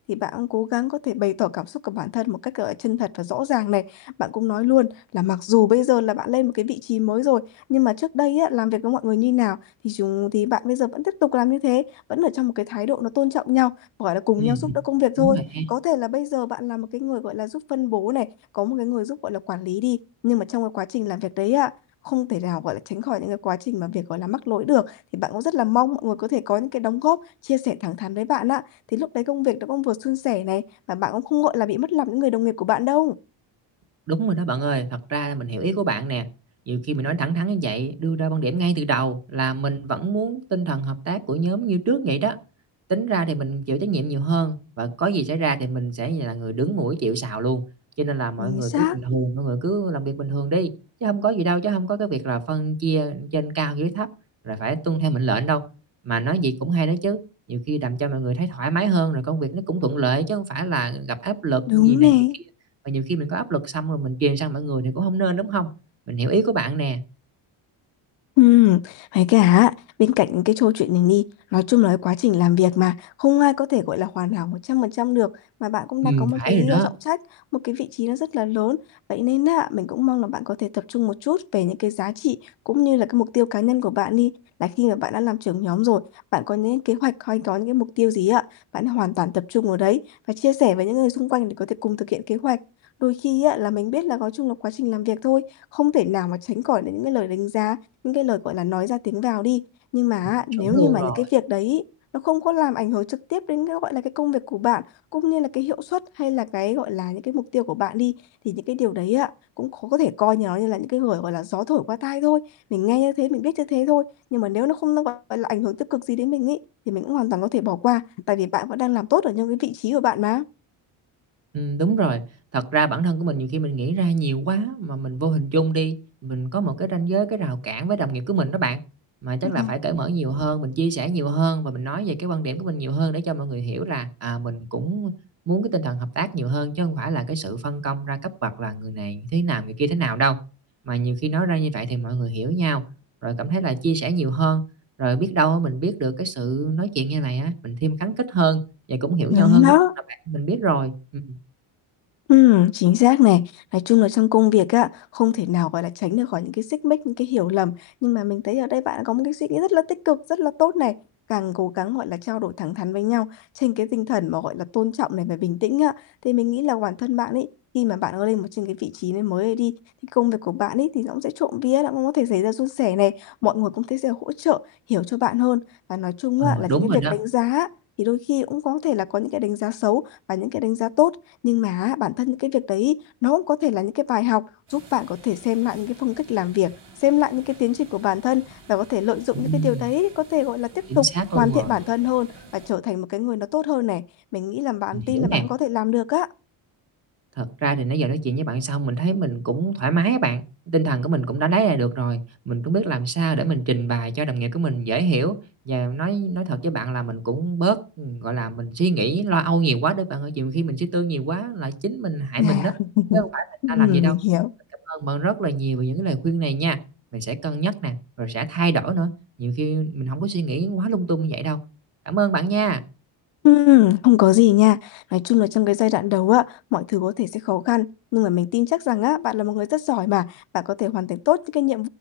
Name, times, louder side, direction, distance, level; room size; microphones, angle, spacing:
voice 1, 0.1-7.4 7.7-9.6 9.8-15.4 15.7-18.3 18.5-21.7 22.0-28.6 28.9-30.6 30.9-33.2 48.4-49.0 61.7-62.3 68.4-75.3 75.6-77.2 77.5-78.8 79.1-82.4 82.7-84.3 84.6-86.0 86.3-88.4 88.7-90.0 90.3-92.6 93.0-95.4 95.7-97.8 98.0-99.7 99.9-101.8 102.1-104.8 105.1-108.2 108.4-109.3 109.6-112.4 112.7-114.1 114.3-116.6 116.9-120.4 129.4-129.7 149.3-149.9 152.3-161.0 161.3-163.3 163.6-165.9 166.2-167.5 167.7-169.8 170.1-174.6 174.9-175.6 175.9-177.7 178.0-180.0 180.3-181.2 181.4-184.5 184.7-186.7 187.0-191.1 191.4-192.3 192.5-194.0 194.3-196.3 212.4-213.2 213.6-214.5 223.4-231.9, left 17 dB, 65° left, 0.5 m, -21 dB
voice 2, 14.4-14.7 15.2-15.6 34.1-36.3 36.7-42.4 42.9-47.6 48.0-50.7 51.0-54.1 54.4-55.6 56.0-57.2 57.5-62.1 62.8-65.7 66.1-67.0 76.0-76.9 100.6-101.2 121.5-122.2 122.5-126.0 126.2-128.8 129.2-135.1 135.5-140.4 140.9-142.8 143.2-144.6 145.0-148.6 148.9-149.7 150.3-151.4 176.4-177.1 189.3-189.9 190.9-191.8 194.9-195.5 197.4-205.4 205.6-212.7 213.1-214.1 214.9-216.8 217.1-219.1 219.4-221.6 222.1-222.8, right 4 dB, 30° right, 1.1 m, -24 dB
sound 1, 184.7-192.7, right 3 dB, 60° right, 6.2 m, -47 dB
15.0 x 7.9 x 4.4 m
cardioid pair, 150°, 49 cm